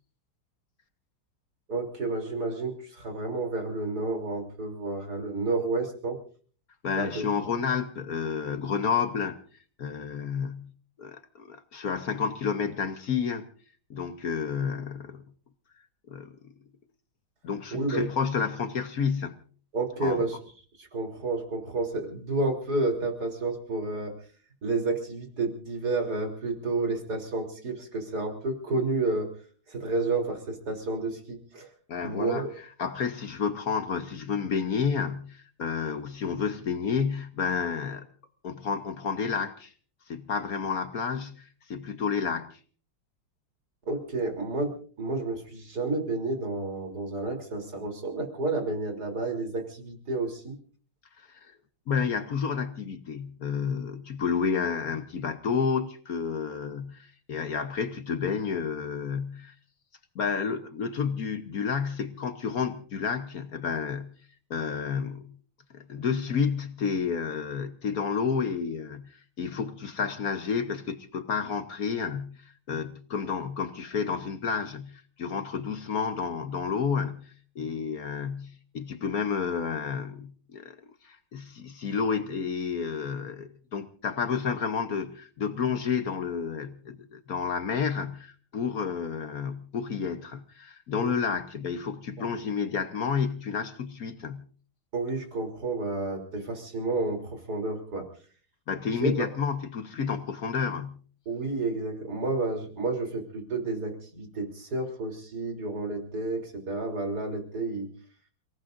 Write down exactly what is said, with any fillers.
Ok, bah, j'imagine que tu seras vraiment vers le nord, un peu vers le nord-ouest, non? Ben, je suis en Rhône-Alpes, euh, Grenoble, euh, euh, je suis à cinquante kilomètres d'Annecy, donc, euh, euh, donc je suis Oui, très bah, proche de la frontière suisse. ok, bah, En- je, je comprends, je comprends. C'est- D'où un peu euh, ta patience pour euh, les activités d'hiver, euh, plutôt les stations de ski, parce que c'est un peu connu, euh, cette région, par ces stations de ski. Ben voilà. Moi, Après, si je veux prendre, si je veux me baigner, euh, ou si on veut se baigner, ben on prend, on prend des lacs. C'est pas vraiment la plage, c'est plutôt les lacs. ok, moi, moi, je me suis jamais baigné dans, dans un lac. Ça, ça ressemble à quoi la baignade là-bas et les activités aussi? Ben il y a toujours d'activités. Euh, tu peux louer un, un petit bateau, tu peux euh, et, et après tu te baignes. euh, Ben, le, le truc du, du lac, c'est que quand tu rentres du lac, eh ben, euh, de suite, tu es, dans l'eau et, euh, et il faut que tu saches nager parce que tu peux pas rentrer euh, comme, dans, comme tu fais dans une plage. Tu rentres doucement dans, dans l'eau et, euh, et tu peux même, euh, euh, si, si l'eau est, est, euh, donc t'as pas besoin vraiment de, de plonger dans le, dans la mer pour, euh, pour y être. Dans le lac, ben, il faut que tu plonges immédiatement et que tu nages tout de suite. Oui, je comprends. Bah, t'es facilement en profondeur, quoi. Bah, tu es Tu sais, moi, immédiatement, tu es tout de suite en profondeur. oui, exactement. Moi, bah, je, moi, je fais plutôt des activités de surf aussi durant l'été, et cetera. Bah, là, l'été,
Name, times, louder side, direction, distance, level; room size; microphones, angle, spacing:
voice 1, 1.7-6.2 7.0-7.2 17.7-18.1 19.7-20.4 20.8-24.1 24.6-29.3 29.7-31.7 32.0-32.5 43.9-50.6 90.9-91.1 92.2-92.3 94.9-98.0 99.0-99.2 101.3-107.9, right 3 dB, 45° right, 3.9 m, -30 dB
voice 2, 6.8-9.4 9.8-10.7 11.0-13.5 13.9-15.2 16.1-16.4 17.4-19.4 20.0-20.2 31.9-38.1 38.4-39.7 40.1-42.6 51.2-51.5 51.9-59.5 60.1-64.2 64.5-65.3 65.7-80.8 81.0-94.4 98.7-101.0, left 6 dB, 55° left, 1.2 m, -30 dB
29.5 x 18.0 x 2.6 m
omnidirectional pair, 2.3 m